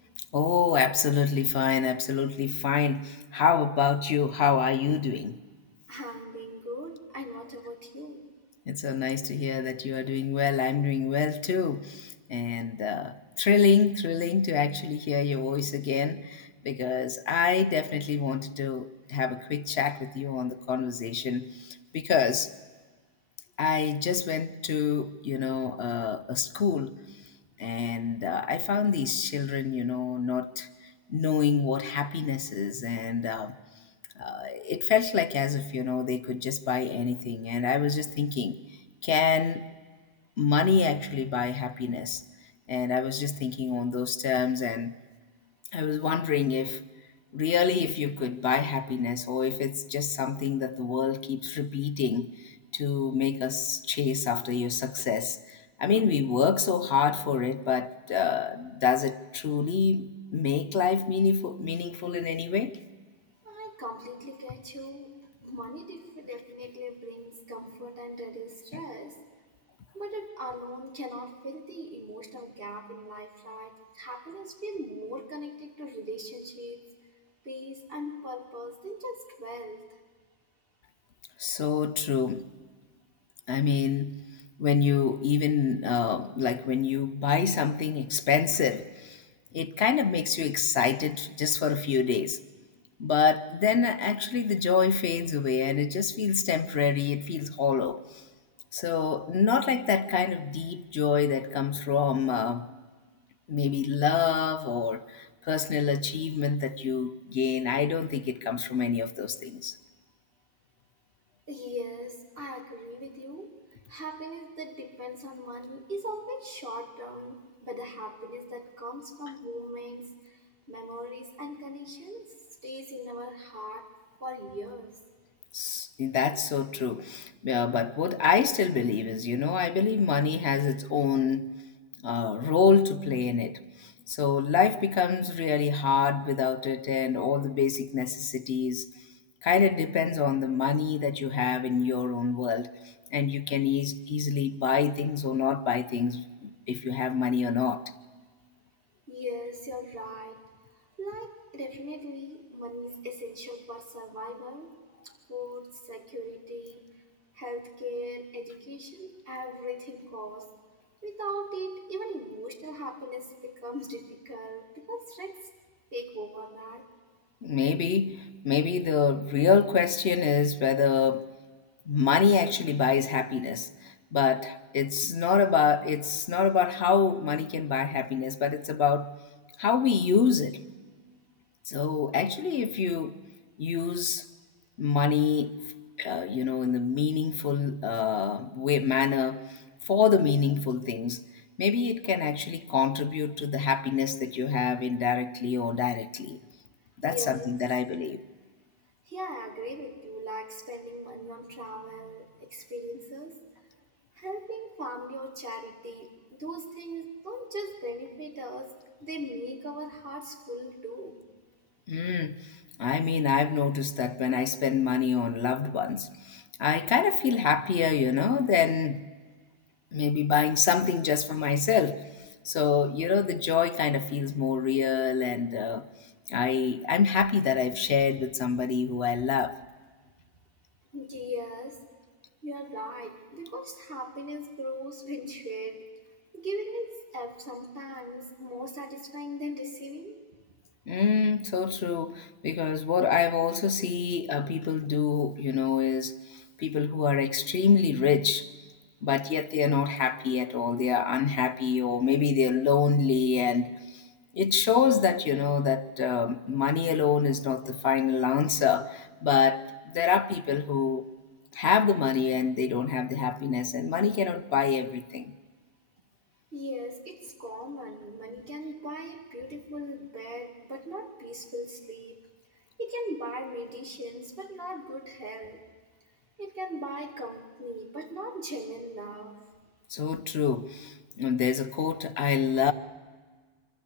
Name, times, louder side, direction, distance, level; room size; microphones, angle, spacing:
voice 1, 0.3-5.4 8.7-22.5 23.6-26.9 27.6-30.7 31.1-33.5 34.2-38.6 39.0-39.6 40.4-42.2 42.7-44.9 45.7-46.8 47.3-52.3 52.7-62.8 81.4-82.4 83.5-84.1 84.6-89.2 89.5-92.4 93.0-98.0 98.7-102.7 103.5-109.7 125.5-131.5 132.0-138.9 139.4-142.7 143.1-147.8 167.4-171.3 171.9-179.1 179.6-180.6 181.7-183.2 183.6-184.2 184.8-185.5 186.0-189.4 189.9-191.2 191.6-196.4 197.0-198.2 211.9-212.4 212.8-219.0 219.9-222.0 222.4-225.9 226.3-229.5 240.9-248.4 249.0-254.0 254.3-261.0 261.5-265.3 279.9-282.7, left 7 dB, 85° left, 1.1 m, -26 dB
voice 2, 5.9-8.3 55.9-56.1 63.4-65.1 65.4-69.1 69.9-76.8 77.4-79.8 111.5-113.5 113.9-120.1 120.7-122.2 122.6-123.9 124.2-124.9 149.1-150.4 151.0-154.7 155.3-156.8 157.4-160.5 161.0-165.4 165.9-166.9 197.0-197.5 199.1-203.4 204.2-208.7 209.0-211.2 230.9-231.8 232.4-235.8 236.3-240.2 266.5-272.1 272.8-275.6 276.4-279.4, equal, 65° right, 2.6 m, -39 dB
24.5 x 13.0 x 8.5 m
omnidirectional pair, 1.0 m